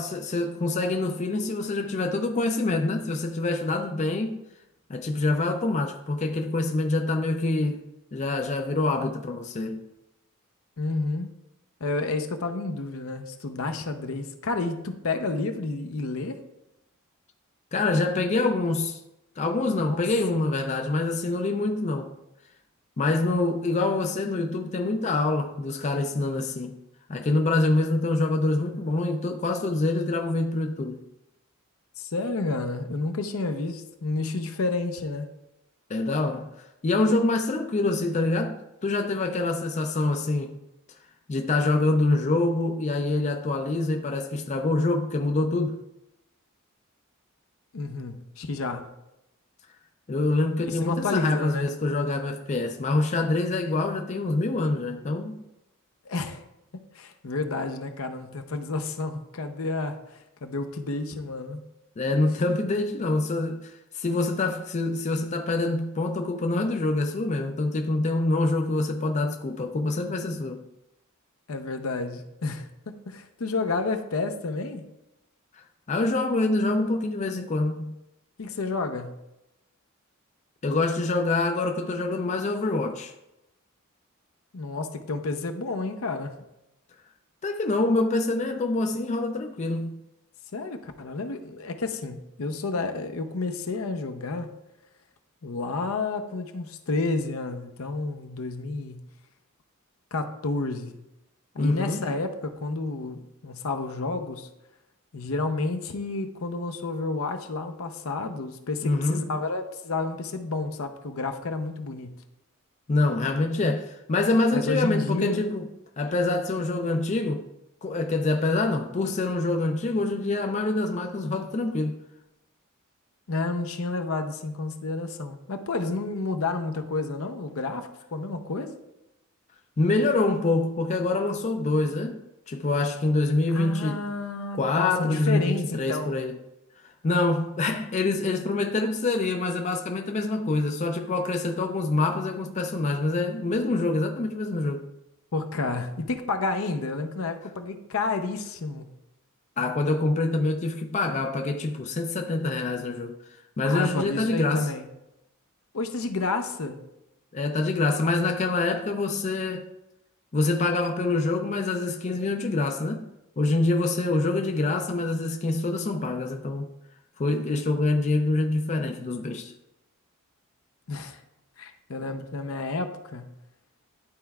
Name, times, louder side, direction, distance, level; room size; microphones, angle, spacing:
voice 1, 0.0-4.4 4.9-7.8 8.1-9.8 17.7-19.0 19.4-22.1 23.0-26.8 27.1-31.0 35.9-36.5 36.8-40.6 41.3-45.8 50.1-55.4 62.0-70.6 75.9-78.0 80.6-83.1 87.4-90.0 101.6-102.1 108.8-109.3 112.9-115.7 116.0-117.4 117.8-122.0 129.8-132.2 132.5-134.0 134.6-136.4 137.0-144.9 149.6-153.2 153.6-154.7 157.3-159.7 160.3-163.1 163.4-166.7 167.2-169.5, left 2 dB, 35° left, 0.4 m, -25 dB
voice 2, 10.8-11.3 11.8-16.4 19.9-20.0 20.6-20.9 32.0-35.3 47.7-48.8 50.6-51.7 56.1-56.4 56.7-61.6 71.5-74.9 78.4-79.1 84.5-86.3 90.5-94.5 95.4-99.0 100.1-101.0 101.5-104.5 105.1-112.2 114.5-115.5 123.3-128.7 133.5-136.2 145.3-148.9 153.6-154.9 155.7-156.8 170.9-171.2 171.6-173.3, left 3 dB, 75° left, 0.6 m, -30 dB
11.5 x 4.3 x 2.3 m
head